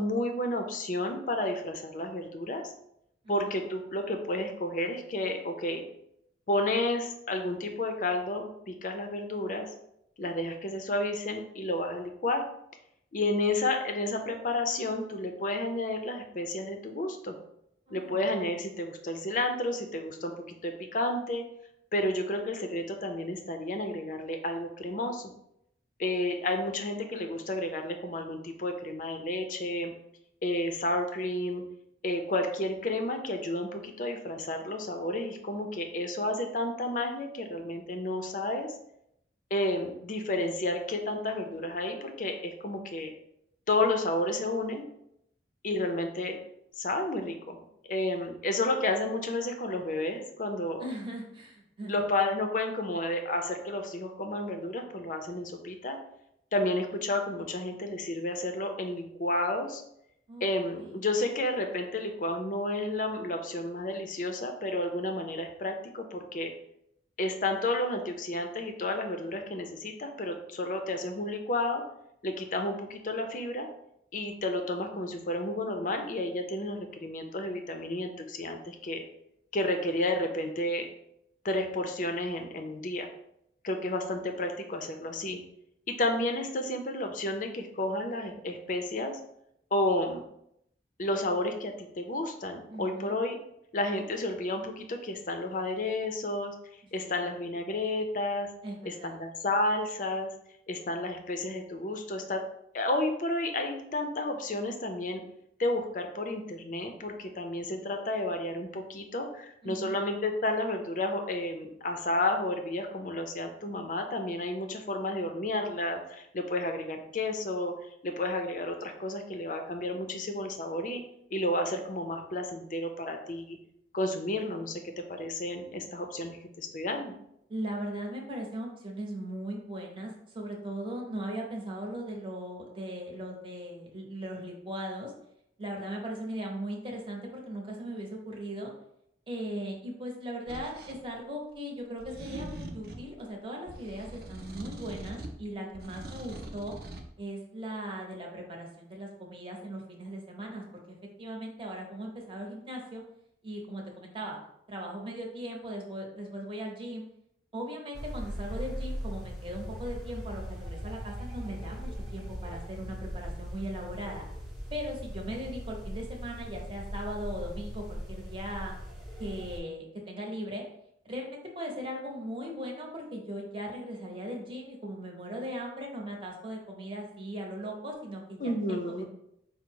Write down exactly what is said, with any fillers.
Muy buena opción para disfrazar las verduras, porque tú lo que puedes escoger es que, ok, pones algún tipo de caldo, picas las verduras, las dejas que se suavicen y lo vas a licuar. Y en esa, en esa preparación tú le puedes añadir las especias de tu gusto. Le puedes añadir si te gusta el cilantro, si te gusta un poquito de picante, pero yo creo que el secreto también estaría en agregarle algo cremoso. Eh, hay mucha gente que le gusta agregarle como algún tipo de crema de leche, eh, sour cream, eh, cualquier crema que ayuda un poquito a disfrazar los sabores y como que eso hace tanta magia que realmente no sabes eh, diferenciar qué tantas verduras hay porque es como que todos los sabores se unen y realmente saben muy rico. Eh, eso es lo que hacen muchas veces con los bebés cuando los padres no pueden como de- hacer que los hijos coman verduras, pues lo hacen en sopita. También he escuchado que mucha gente le sirve hacerlo en licuados. Em, Okey. yo sé que de repente el licuado no es la, la opción más deliciosa, pero de alguna manera es práctico porque están todos los antioxidantes y todas las verduras que necesitas, pero solo te haces un licuado, le quitas un poquito la fibra y te lo tomas como si fuera un jugo normal y ahí ya tienes los requerimientos de vitaminas y antioxidantes que, que requería de repente tres porciones en, en un día. Creo que es bastante práctico hacerlo así. Y también está siempre la opción de que escojas las especias o los sabores que a ti te gustan. Hoy por Ujú. hoy la gente se olvida un poquito que están los aderezos, están las vinagretas, Es están verdad. las salsas, están las especias de tu gusto. Está... Hoy por hoy hay tantas opciones también de buscar por internet, porque también se trata de variar un poquito. No Ujú. solamente están las verduras eh, asadas o hervidas como lo hacía tu mamá, también hay muchas formas de hornearlas. Le puedes agregar queso, le puedes agregar otras cosas que le va a cambiar muchísimo el sabor y, y lo va a hacer como más placentero para ti consumirlo. No sé qué te parecen estas opciones que te estoy dando. La verdad me parecen opciones muy buenas, sobre todo no había pensado lo de lo de lo de los licuados. La verdad me parece una idea muy interesante porque nunca se me hubiese ocurrido. Eh, y pues la verdad es algo que yo creo que sería muy útil. O sea, todas las ideas están muy buenas y la que más me gustó es la de la preparación de las comidas en los fines de semana, porque efectivamente ahora como he empezado el gimnasio y como te comentaba, trabajo medio tiempo, después, después voy al gym. Obviamente, cuando salgo del gym, como me queda un poco de tiempo a lo que regreso a la casa, no me da mucho tiempo para hacer una preparación muy elaborada. Pero si yo me dedico el fin de semana, ya sea sábado o domingo, cualquier día que, que tenga libre, realmente puede ser algo muy bueno porque yo ya regresaría del gym y como me muero de hambre, no me atasco de comida así a lo loco, sino que ya tengo mi Ujú.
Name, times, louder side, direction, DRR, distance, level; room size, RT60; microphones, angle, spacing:
voice 1, 0.0-2.7 3.3-5.8 6.5-9.7 10.2-12.4 13.1-17.4 17.9-20.3 20.6-21.4 21.9-25.2 26.0-29.9 30.4-31.6 32.0-38.7 39.5-43.1 43.7-44.9 45.6-46.4 46.8-47.6 47.9-50.9 51.8-56.0 56.5-59.8 60.4-66.5 67.2-71.8 72.2-73.7 74.1-79.0 79.5-80.9 81.4-83.1 83.6-85.4 85.9-89.2 89.7-90.2 91.0-93.4 93.7-96.5 96.9-98.5 98.9-100.3 100.7-102.4 102.7-105.2 105.6-117.7 118.0-121.0 121.3-123.6 123.9-127.1 178.4-179.0, left 1 dB, 45° left, 5 dB, 0.5 m, -31 dB
voice 2, 50.8-52.0 60.3-61.0 92.7-93.1 97.0-97.2 98.6-99.1 109.6-110.0 127.5-135.1 135.6-138.7 139.3-146.8 147.2-153.0 153.4-154.4 154.7-157.1 157.5-164.3 164.7-168.7 169.2-170.6 171.0-178.5, equal, 30° right, -1 dB, 0.8 m, -38 dB
sound 1, 140.5-141.0 142.0-143.1 143.7-145.4 145.7-147.1, right 1 dB, 60° right, 0.6 m, -42 dB
sound 2, 157.9-169.6, equal, ahead, 0.8 m, -39 dB
5.0 x 2.0 x 4.5 m, 0.77 s
head